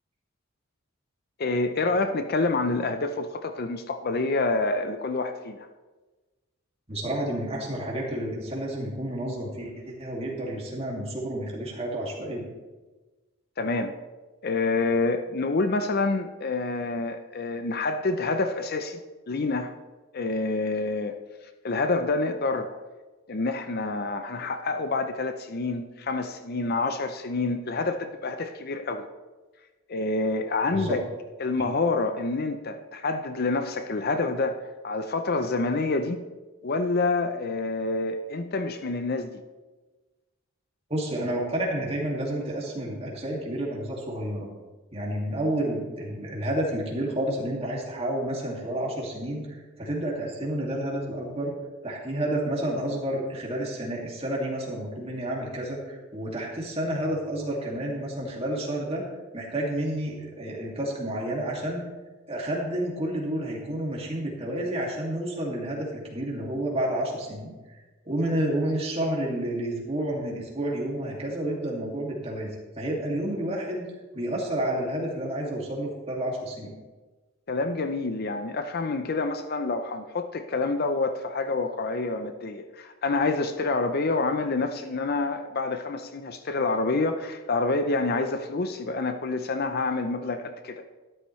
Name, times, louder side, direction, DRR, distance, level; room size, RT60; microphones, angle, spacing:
voice 1, 1.4-5.7 13.6-13.9 14.4-19.0 19.3-19.7 20.1-21.2 21.6-22.8 23.3-29.0 29.9-31.0 31.4-36.2 36.6-39.4 77.5-90.8, left 3 dB, 45° left, 8 dB, 0.6 m, -27 dB
voice 2, 6.9-12.5 30.7-31.0 40.9-44.5 44.9-51.5 51.8-59.1 59.3-61.9 62.3-67.5 68.0-73.9 74.1-76.7, right 1 dB, 30° right, -2 dB, 2.3 m, -30 dB
12.5 x 11.0 x 3.2 m, 1.2 s
head